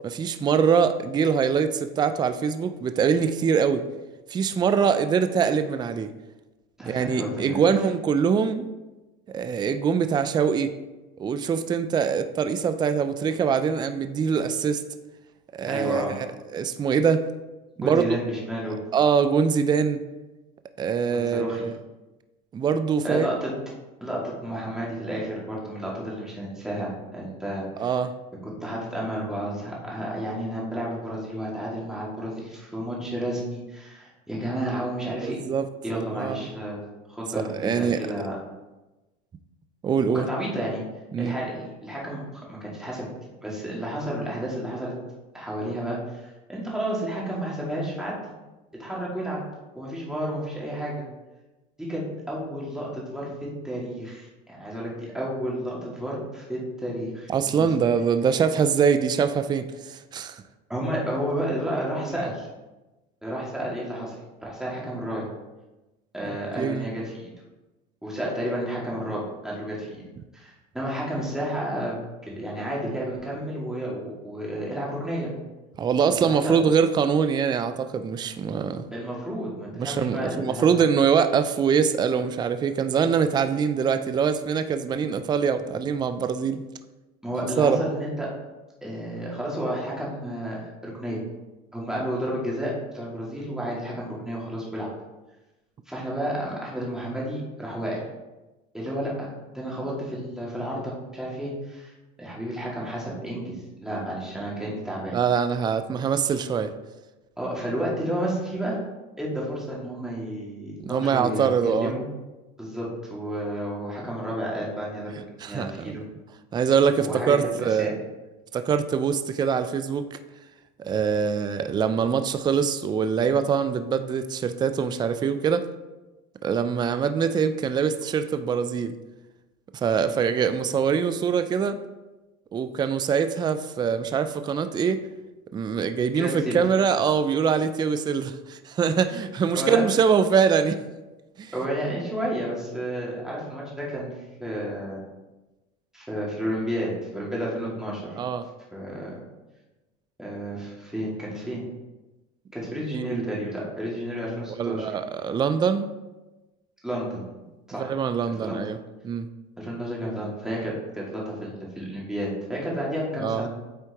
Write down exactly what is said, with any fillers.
مفيش مره جه الهايلايتس بتاعته على الفيسبوك، بتقابلني كتير قوي، مفيش مره قدرت اقلب من عليه. يعني اجوانهم كلهم آه، الجون بتاع شوقي، وشفت انت الترقيصه بتاعت ابو تريكه بعدين قام مديله الاسيست. ايوه، آه اسمه ايه ده جون برضو؟ زيدان بشماله. اه جون زيدان. آه منزلوخي. برضو آه، فاهم. لقطة لقطة محمدي في الآخر برضو من اللقطات اللي مش هننساها. أنت اه كنت حاطط أمل وعاوز ه- ه- يعني أنا بلعب البرازيل وهتعادل مع البرازيل في ماتش رسمي يا جماعة ومش عارف إيه. بالظبط يلا اه. معلش، آه، خد ص- ضربة جزاء يعني كده. قول وكانت قول. عبيطة يعني. الح... مم. الحكم ما كانش اتحسبت، بس اللي حصل والأحداث اللي حصلت حواليها بقى. أنت خلاص الحكم ما حسبهاش فعدي، اتحرك والعب، ومفيش فار ومفيش أي حاجة. دي كانت أول لقطة فار في التاريخ، يعني عايز أقول لك دي أول لقطة فار في التاريخ. اصلا بص، ده ده ده شافها ازاي؟ دي شافها فين؟ هما هو بقى را- راح سأل راح سأل إيه اللي حصل. راح سأل حكم الراية، آه قال له إن اوكي. هي جت في إيده. وسأل تقريبا الحكم الرابع قال له جت في إيده. إنما حكم الساحة آه، ك- يعني عادي اللعب كمل والعب و... و... والعب ركنية. هو ده اصلا المفروض فساعتها غير قانوني يعني، اعتقد مش ما المفروض ما مش تفهمش مش بقى المفروض ساعتها. انه يوقف ويسأل ومش عارف ايه. كان زماننا متعادلين دلوقتي، اللي هو اسمنا كسبانين ايطاليا ومتعادلين مع البرازيل. ما هو اللي حصل خسارة. إن أنت آه خلاص هو حكم آه ركنية. هم قالوا ضربة جزاء بتاع البرازيل وعادي الحكم ركنية وخلاص ويلعب. فاحنا بقى احمد المحمدي راح واقع، اللي هو لا ده انا خبطت في ال- في العارضه مش عارف ايه. يا حبيبي الحكم حسب انجز، لا معلش انا كاني تعبان. لا لا انا هت- همثل شوية. اه فالوقت اللي هو مثل فيه بقى ادى فرصه ان هم ان هم يتناقشوا يعترضوا اه. ويتكلموا. بالظبط، و- وحكم الرابع قال بقى ان هي ضربه ان هي في ايده. عايز اقول لك وحاجه كانت افتكرت مأساة. افتكرت بوست كده على الفيسبوك. آه لما الماتش خلص واللعيبه طبعا بتبدل تيشيرتات ومش عارف ايه وكده، لما عماد متعب كان لابس تيشيرت البرازيل، ف- فمصورينه صورة كده، وكانوا ساعتها في مش عارف في قناة ايه، م- جايبينه في تياجو سيلفا. الكاميرا اه بيقولوا عليه تياجو سيلفا. هو المشكلة انه لا، شبهه فعلا يعني. هو يعني شويه بس. آه، عارف الماتش ده كان في في في الاولمبياد في اولمبياد ألفين واثناشر. اه في آه، فين كانت فين كانت في ريو دي جانيرو في تقريبا، لا ريو دي جانيرو ألفين وستاشر. ولا لندن؟ لندن. غالبا صح كانت في لندن لندن. ايوه. امم ألفين واتناشر كانت في لندن، فهي كانت كانت لقطة في ال... في الأولمبياد، فهي كانت بعديها بكام اه سنة.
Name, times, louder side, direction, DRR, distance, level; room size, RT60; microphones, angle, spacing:
voice 1, 0.0-3.8 4.3-6.1 6.9-8.7 9.3-10.7 11.2-14.8 15.5-16.3 16.5-17.3 17.8-18.2 18.9-20.0 20.8-21.7 22.5-23.3 27.8-28.1 35.2-36.5 37.4-38.0 39.8-40.3 41.1-41.3 57.3-60.4 66.6-66.9 75.8-78.8 79.8-86.6 87.6-87.8 105.1-106.7 110.9-111.9 115.4-116.0 116.5-118.0 118.5-120.2 120.8-125.7 126.4-129.0 129.7-131.8 132.5-135.0 135.5-140.8 141.4-141.5 148.2-148.4 152.9-153.4 154.6-155.9 157.8-158.8 159.0-159.3 163.2-163.4, right 6 dB, 20° right, 10 dB, 0.4 m, -23 dB
voice 2, 6.8-7.6 15.7-16.1 17.8-18.8 21.1-21.6 23.0-23.5 24.0-27.9 28.4-35.4 35.8-36.8 37.1-38.4 40.1-40.8 41.2-43.1 43.4-44.9 45.3-48.2 48.8-49.4 49.7-51.0 51.8-57.6 60.7-62.5 63.2-65.3 66.1-67.3 68.0-70.0 70.3-72.0 72.2-75.3 76.2-76.6 78.9-80.7 87.2-88.3 88.8-91.2 91.7-94.9 95.9-98.0 98.7-101.9 102.2-103.6 103.8-105.2 107.4-108.8 109.2-112.1 112.6-116.0 117.0-117.4 117.7-117.9 136.1-136.6 139.6-139.8 141.5-144.1 144.4-145.0 145.9-148.2 148.7-149.2 150.2-151.6 152.5-155.0 156.8-157.2 157.7-157.9 158.4-158.6 159.6-163.5, equal, 5° right, -5 dB, 2.2 m, -31 dB
8.3 x 4.4 x 2.9 m, 1.1 s
supercardioid pair, 105°, 21 cm